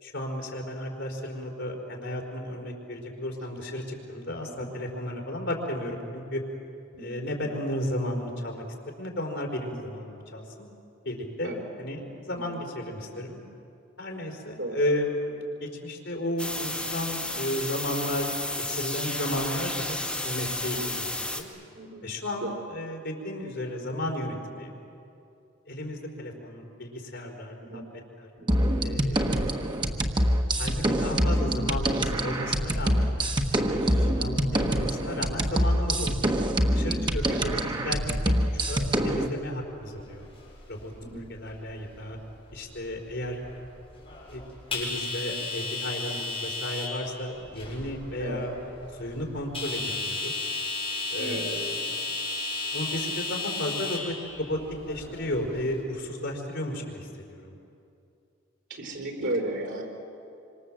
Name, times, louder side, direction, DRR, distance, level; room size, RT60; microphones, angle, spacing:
voice 1, 0.0-6.4 7.0-8.6 9.0-10.7 11.0-13.4 14.0-18.4 18.7-21.5 22.0-24.8 25.7-27.8 28.2-28.3 28.8-29.3 30.5-33.2 33.9-36.4 36.7-38.1 38.5-40.3 40.7-42.2 42.5-43.4 44.3-44.4 44.7-48.5 49.0-50.5 51.1-51.9 52.7-54.6 54.9-57.6, left 1 dB, 60° left, 1 dB, 4.7 m, -33 dB
sound 1, 16.4-21.4, left 2 dB, 5° left, 2.1 m, -32 dB
voice 2, 21.7-22.0 22.4-22.5 27.6-27.9 28.4-28.6 33.8-34.1 34.4-34.7 37.3-37.5 41.0-41.3 48.2-48.4 51.2-51.5 58.7-59.8, right 1 dB, 70° right, 1 dB, 4.5 m, -35 dB
sound 2, 28.5-39.3, equal, 25° right, 1.4 m, -25 dB
sound 3, 39.7-55.8, left 3 dB, 30° left, 7.3 m, -35 dB
26.5 x 25.5 x 7.7 m, 2.6 s
head